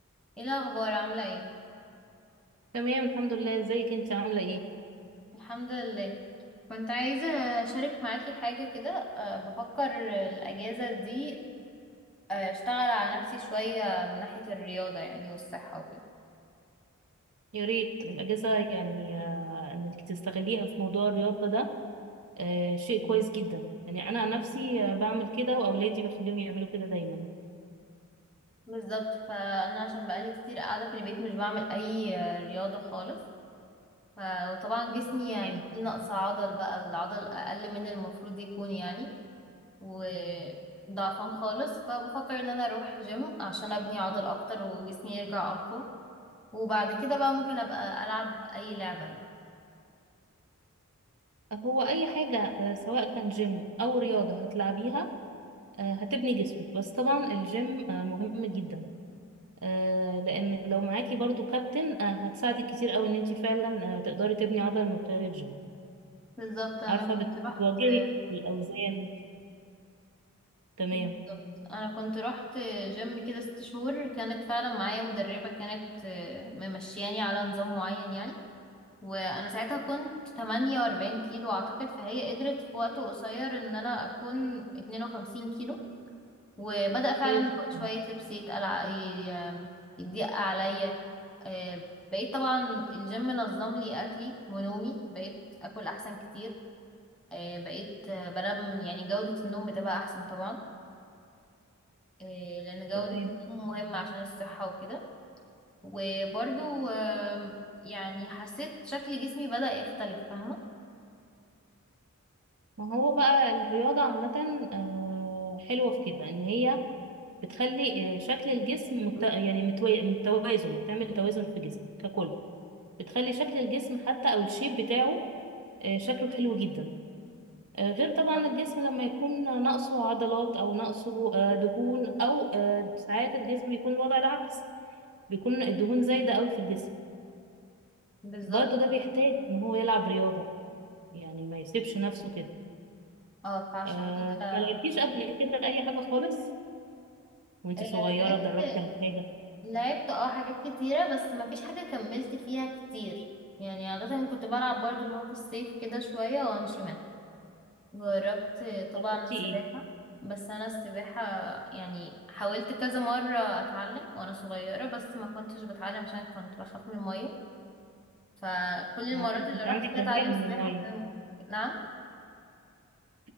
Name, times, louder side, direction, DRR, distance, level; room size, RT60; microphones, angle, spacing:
voice 1, 0.4-1.5 5.3-6.1 6.7-11.4 12.3-16.0 28.7-33.2 34.2-39.1 39.8-40.6 40.9-45.8 46.5-49.2 66.4-68.1 70.9-71.0 71.3-71.4 71.7-78.3 79.0-80.1 80.4-85.8 86.6-89.7 90.0-91.0 91.4-91.9 92.1-95.3 95.6-96.5 97.3-100.6 102.2-105.0 105.8-107.6 107.8-110.6 138.2-138.7 143.4-144.8 147.8-148.8 149.6-153.2 153.6-157.0 157.9-159.8 160.2-167.3 168.4-171.1 171.5-171.8, equal, 5° left, 1 dB, 1.0 m, -34 dB
voice 2, 2.7-4.6 17.5-21.7 22.4-27.3 35.4-35.6 51.5-55.1 55.8-58.9 59.6-65.5 66.9-67.3 67.6-69.1 70.8-71.2 87.2-87.4 87.7-87.9 102.9-103.3 112.8-116.8 117.4-121.7 122.0-122.3 123.0-125.2 125.8-126.9 127.7-134.4 135.3-136.9 138.5-140.5 141.1-142.5 143.8-146.6 147.6-149.2 158.9-159.0 159.3-159.6 169.1-170.9, right 2 dB, 80° right, 6 dB, 1.0 m, -29 dB
19.5 x 8.5 x 4.7 m, 2.4 s
head